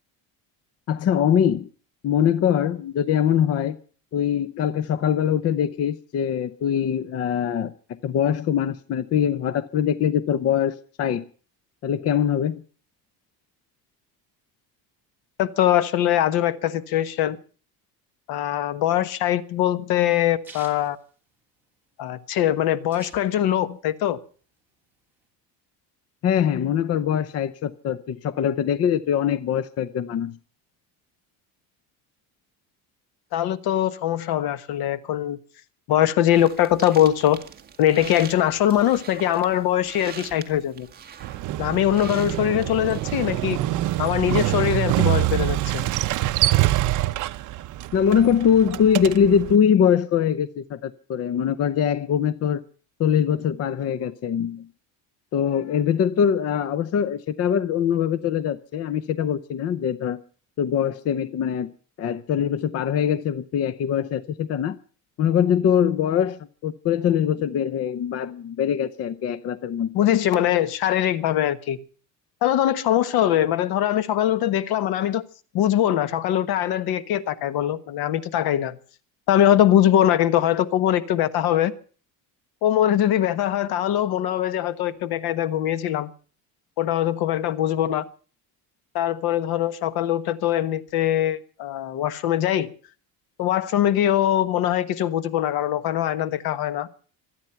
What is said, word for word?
আচ্ছা অমি, মনে কর যদি এমন হয় তুই কালকে সকালবেলা উঠে দেখিস যে তুই আহ একটা বয়স্ক মানুষ, মানে তুই হঠাৎ করে দেখলি যে তোর বয়স ষাট, তাহলে কেমন হবে? এটা তো আসলে আজব একটা সিচুয়েশন। আহ বয়স ষাট বলতে আহ আহ, ছে- মানে বয়স্ক একজন লোক, তাই তো? হ্যাঁ হ্যাঁ, মনে কর বয়স ষাট সত্তর, তুই সকালে উঠে দেখলি যে তুই অনেক বয়স্ক একজন মানুষ। তাহলে তো সমস্যা হবে আসলে এখন। বয়স্ক যে লোকটার কথা বলছো, মানে এটা কি একজন আসল মানুষ নাকি আমার বয়সী আর কি ষাট হয়ে যাবে? না আমি অন্য কারোর শরীরে চলে যাচ্ছি নাকি আমার নিজের শরীরে আর কি বয়স বেড়ে যাচ্ছে? না, মনে কর তুই তুই দেখলি যে তুই বয়স্ক হয়ে গেছিস হঠাৎ করে, মনে কর যে এক ঘুমে তোর চল্লিশ বছর পার হয়ে গেছে। তো এর ভিতর তোর আহ, অবশ্য সেটা আবার অন্যভাবে চলে যাচ্ছে, আমি সেটা বলছি না যে ধর তোর বয়স সেমি, মানে আহ, চল্লিশ বছর পার হয়ে গেছে তুই একই বয়সে আছিস, সেটা না। মনে কর যে তোর বয়স হুট করে চল্লিশ বছর বের হয়ে বা বেড়ে গেছে আর কি এক রাতের মধ্যে। বুঝেছি, মানে শারীরিক ভাবে আর কি। তাহলে তো অনেক সমস্যা হবে। মানে ধরো আমি সকালে উঠে দেখলাম, মানে আমি তো বুঝবো না সকালে উঠে আয়নার দিকে কে তাকায় বলো, মানে আমি তো তাকাই না। তো আমি হয়তো বুঝবো না, কিন্তু হয়তো কোমর একটু ব্যথা হবে। কোমরে যদি ব্যথা হয় তাহলেও মনে হবে যে হয়তো একটু বেকায়দা ঘুমিয়েছিলাম। ওটা হয়তো খুব একটা বুঝবো না। তারপরে ধরো সকালে উঠে তো এমনিতে আহ ওয়াশরুমে যাই। তো ওয়াশরুমে গিয়েও মনে হয় কিছু বুঝবো না, কারণ ওখানেও আয়না দেখা হয় না।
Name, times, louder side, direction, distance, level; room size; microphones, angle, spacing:
voice 1, 0.9-1.7 2.0-3.8 4.1-11.2 11.8-12.6 26.2-30.4 47.9-52.6 53.0-54.7 55.3-60.2 60.6-61.7 62.0-64.8 65.2-70.0, left 8 dB, 40° left, 0.7 m, -23 dB
voice 2, 15.4-17.4 18.3-21.0 22.0-24.2 33.3-35.4 35.9-37.4 37.8-40.9 41.6-43.6 44.0-45.9 69.9-71.8 72.4-75.2 75.5-78.8 79.3-81.7 82.6-86.1 86.8-88.0 88.9-92.7 93.4-96.9, left 11 dB, 70° left, 1.4 m, -22 dB
sound 1, 18.7-21.9 22.2-22.3 22.5-23.8 24.1-25.2, right 3 dB, 5° right, 2.9 m, -48 dB
sound 2, 36.3-43.3, right 7 dB, 25° right, 1.8 m, -43 dB
Motorcycle, 41.2-49.5, right 16 dB, 50° right, 0.7 m, -25 dB
25.5 x 9.5 x 5.8 m
cardioid pair, 180°, 39 cm